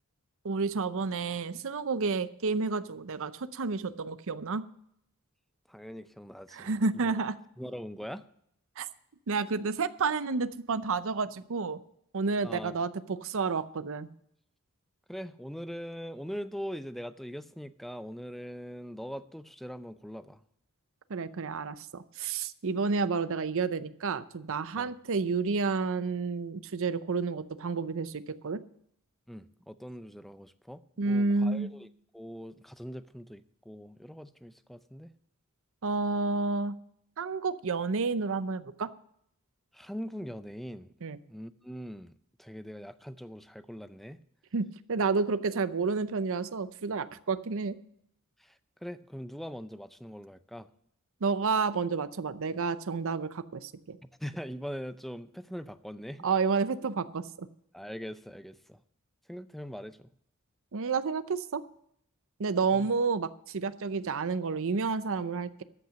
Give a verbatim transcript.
우리 저번에 스무고개 게임 해가지고 내가 처참히 줬던 거 기억나? 당연히 기억나지. 이거 뭐하러 온 거야? 내가 그때 세 판 했는데 두 판 다 져가지고 오늘 내가 아, 너한테 복수하러 왔거든. 그래. 오늘은, 오늘도 이제 내가 또 이겼으니까 오늘은 너가 또 주제를 한번 골라봐. 그래, 그래, 알았어. 이번에야말로 내가 이겨야 되니까 좀 어, 나한테 유리한 주제를 고르는 것도 방법이 될 수 있겠거든? 응. 어떤 주제로 하고 싶어? 뭐, 과일도 음, 있고, 가전제품도 있고, 여러 가지 좀 있을 것 같은데? 어, 한국 연예인으로 한번 해볼까? 한국 연예인. 응. 음, 음, 되게 내가 약한 쪽으로 잘 골랐네. 근데 나도 그렇게 잘 모르는 편이라서 둘 다 약할 것 같긴 해. 그래. 그럼 누가 먼저 맞추는 걸로 할까? 너가 먼저 맞춰봐. 내가 정답을 갖고 있을게. 이번에는 좀 패턴을 바꿨네. 어, 이번에 패턴 바꿨어. 알겠어, 알겠어. 생각되면 말해줘. 응, 나 생각했어. 근데 음. 너무 막 집약적이지 않은 걸로 유명한 사람으로 할게.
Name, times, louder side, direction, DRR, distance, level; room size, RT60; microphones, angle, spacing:
voice 1, 0.4-4.6 6.5-7.4 8.8-8.9 9.3-11.8 12.1-14.1 21.1-28.6 31.0-31.7 35.8-36.7 37.2-38.9 41.0-41.2 44.5-47.8 51.2-54.0 56.2-57.5 60.7-61.6 62.4-65.6, right 4 dB, 65° right, 15 dB, 0.6 m, -30 dB
voice 2, 5.7-7.2 7.6-8.2 12.4-12.8 15.1-20.4 24.8-24.9 29.3-31.9 32.1-35.1 39.7-40.9 41.3-44.2 48.4-48.5 48.8-50.7 54.2-56.3 57.7-58.8 59.3-60.1 62.7-62.9, equal, ahead, 13 dB, 0.5 m, -42 dB
13.5 x 5.8 x 7.4 m, 0.71 s
head